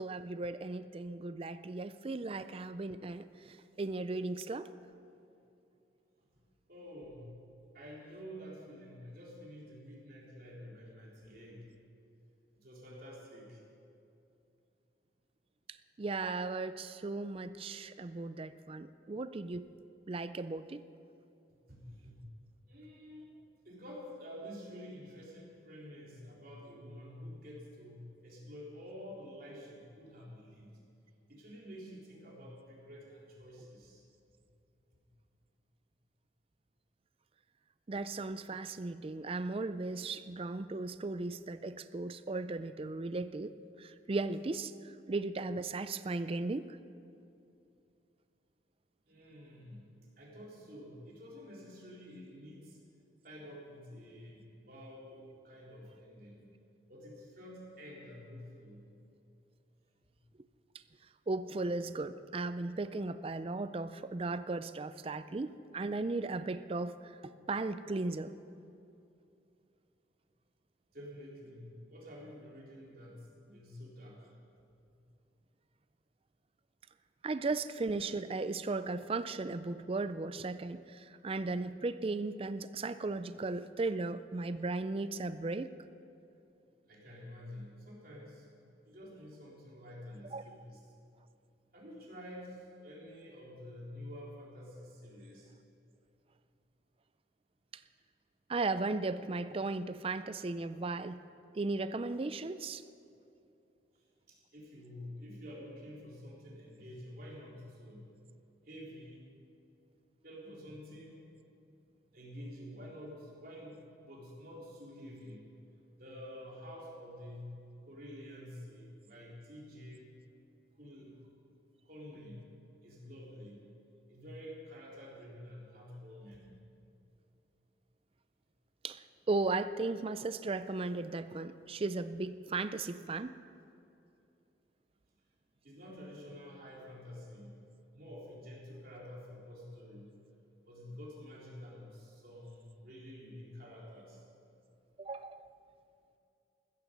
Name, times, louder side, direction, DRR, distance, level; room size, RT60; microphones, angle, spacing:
voice 1, 0.0-4.7 16.0-19.7 20.1-20.8 37.9-43.5 43.8-46.7 61.3-66.9 67.2-68.3 77.2-85.7 90.3-90.4 98.5-101.2 101.5-102.8 128.8-133.4 145.0-145.5, right 3 dB, 30° right, 13 dB, 0.4 m, -36 dB
voice 2, 6.7-7.3 7.7-11.7 12.5-13.6 21.7-22.2 22.7-23.3 23.6-30.8 31.3-34.0 49.1-49.9 50.2-52.8 53.2-56.4 56.9-58.9 60.0-60.1 70.9-74.3 74.6-74.7 86.9-88.5 88.8-90.8 91.7-95.5 104.3-108.1 108.6-109.3 110.2-111.2 112.1-115.5 115.9-117.5 117.9-120.1 120.8-121.2 121.8-122.4 122.8-123.6 124.1-126.5 135.6-137.6 137.9-140.1 140.7-144.2, equal, 50° right, -4 dB, 3.7 m, -49 dB
15.0 x 14.0 x 5.2 m, 2.7 s
head